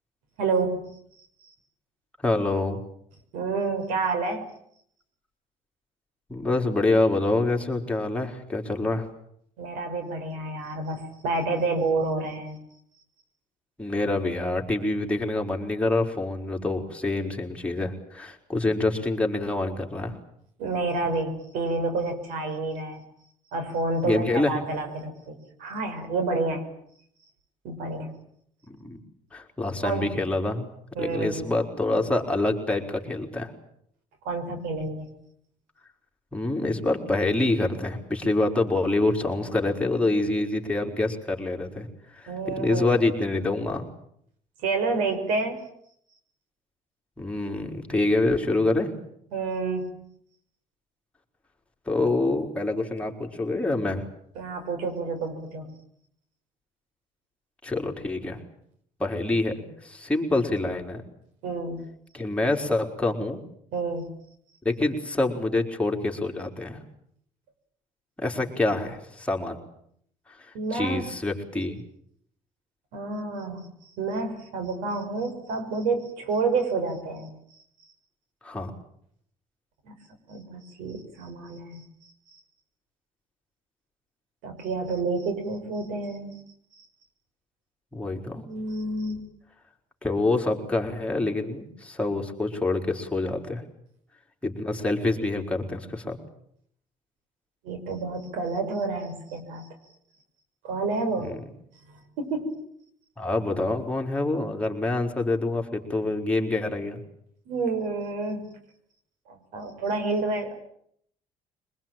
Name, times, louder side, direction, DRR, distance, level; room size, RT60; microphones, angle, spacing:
voice 1, 0.4-1.0 1.4-1.5 3.3-4.5 9.6-12.6 20.6-23.0 23.5-26.7 27.6-28.1 29.8-30.1 31.0-31.5 34.3-35.1 42.3-43.0 44.6-45.6 49.3-50.1 54.4-55.7 61.4-61.8 63.7-64.1 70.5-71.1 72.9-73.7 74.0-77.3 79.8-80.0 80.3-82.1 84.4-86.4 86.8-86.9 88.5-89.2 97.6-99.7 100.6-101.3 101.8-102.6 107.5-108.5 109.3-110.5, right 3 dB, 90° right, 7 dB, 5.5 m, -29 dB
voice 2, 2.2-2.8 6.3-9.1 13.8-20.2 24.0-24.6 28.7-29.0 29.3-30.7 31.0-33.5 36.3-43.9 47.2-48.9 51.9-54.0 57.6-58.4 59.0-61.0 62.1-63.4 64.6-66.8 68.2-69.6 70.7-71.8 78.4-78.7 87.9-88.4 90.0-93.6 94.4-96.2 101.2-101.4 103.2-107.0, left 2 dB, 10° left, 1 dB, 4.4 m, -26 dB
23.5 x 21.0 x 9.1 m, 0.69 s
cardioid pair, 105°, 13 cm